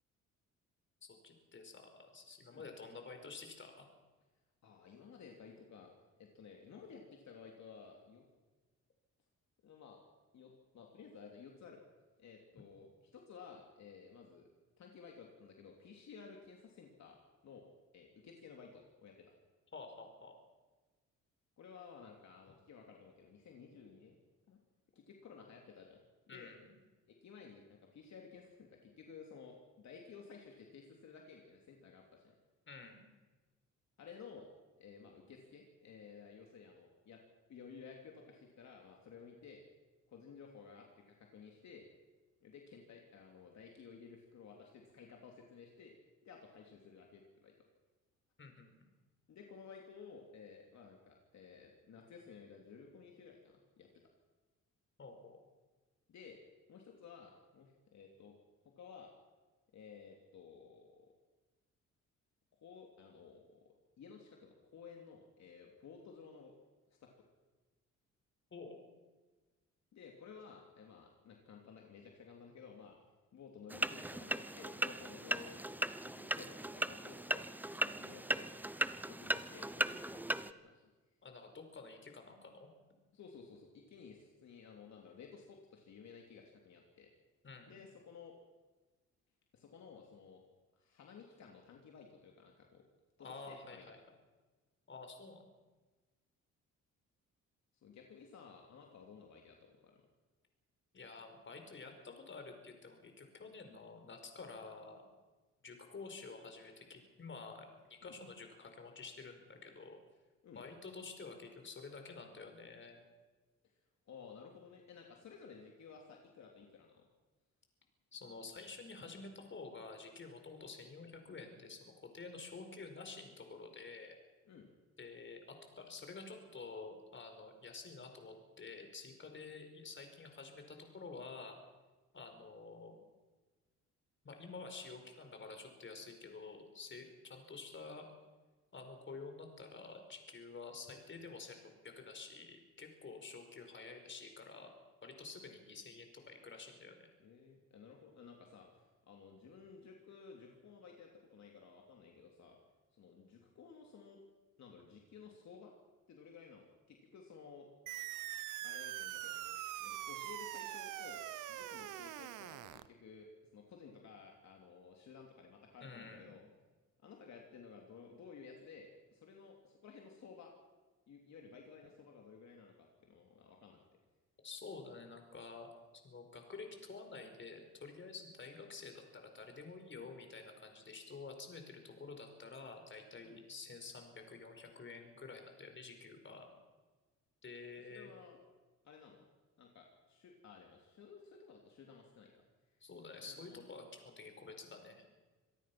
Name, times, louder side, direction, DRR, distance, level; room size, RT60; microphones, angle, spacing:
voice 1, 1.0-3.9 19.7-20.4 26.3-26.7 32.7-33.0 48.4-48.7 55.0-55.4 68.5-68.8 81.2-82.7 87.4-87.7 93.2-94.0 94.9-95.4 100.9-105.0 105.6-110.0 110.5-113.0 118.1-124.2 125.0-131.6 132.1-132.9 134.2-138.1 138.7-144.7 145.0-147.0 165.8-166.3 174.4-175.7 176.0-186.5 187.4-188.1 192.8-195.0, left 4 dB, 40° left, 5 dB, 5.0 m, -50 dB
voice 2, 4.6-5.9 6.2-8.3 9.6-10.0 10.3-11.8 12.2-14.5 14.8-17.7 17.9-19.3 21.6-24.2 24.5-24.6 24.9-26.5 27.0-32.3 34.0-34.5 34.8-37.2 37.5-39.6 40.1-41.9 42.4-45.9 46.2-47.5 49.3-53.9 56.1-56.4 56.7-58.4 58.6-59.1 59.7-61.1 62.5-63.6 64.0-66.5 67.0-67.2 69.9-73.0 73.3-75.6 76.0-78.5 79.0-80.9 83.1-87.1 87.7-88.4 89.5-90.4 90.8-92.9 93.2-93.8 97.7-100.1 108.0-108.2 110.4-110.7 114.1-117.0 124.4-124.7 147.2-152.6 152.9-154.2 154.6-155.8 156.1-157.7 158.6-161.2 161.5-166.4 167.0-170.5 171.1-173.8 183.2-183.4 187.8-188.4 188.8-189.3 189.6-192.4 193.2-193.6, left 6 dB, 65° left, 1 dB, 3.1 m, -55 dB
sound 1, 73.7-80.5, right 1 dB, 5° right, 0.8 m, -38 dB
sound 2, 157.9-162.9, right 14 dB, 90° right, 1.0 m, -43 dB
26.5 x 18.0 x 6.1 m, 1.3 s
cardioid pair, 90°, 30 cm